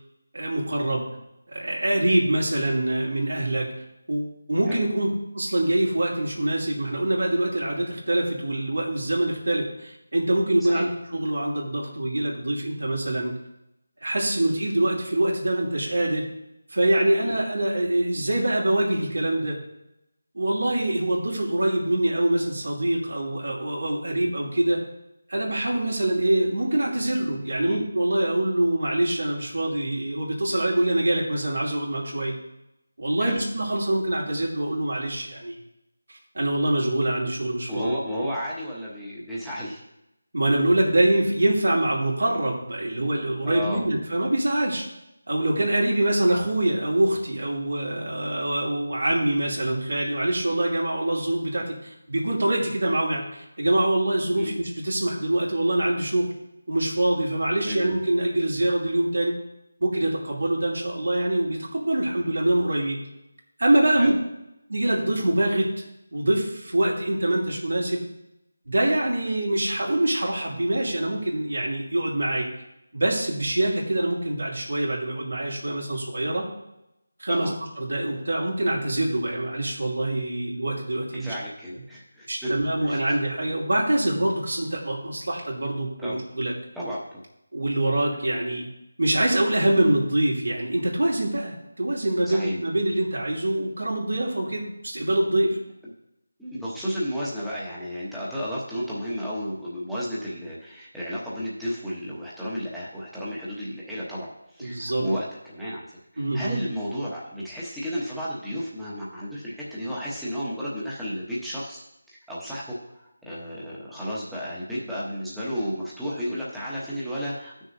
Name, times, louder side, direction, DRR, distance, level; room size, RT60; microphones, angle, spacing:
voice 1, 0.3-1.1 1.5-3.7 4.1-13.3 14.0-16.3 16.7-19.6 20.3-24.8 25.3-32.3 33.0-35.6 36.1-37.9 40.3-44.8 45.3-56.3 56.7-59.3 59.8-63.0 63.6-64.2 64.7-65.7 66.1-68.0 68.7-72.4 72.9-76.4 77.2-77.5 77.8-81.3 82.3-86.5 87.5-88.7 89.0-95.6 104.6-105.0 106.2-106.6, right 1 dB, 90° right, -3 dB, 2.7 m, -24 dB
voice 2, 37.7-39.8 43.4-43.8 54.3-54.6 57.6-57.8 64.0-64.1 77.3-77.5 81.1-82.5 82.8-83.1 86.0-86.2 86.7-87.2 92.3-92.6 96.4-105.9 106.1-111.8 112.1-112.8 113.2-117.6, equal, ahead, -9 dB, 0.9 m, -32 dB
16.5 x 6.3 x 2.7 m, 0.85 s
figure-of-eight pair, 175°, 0 cm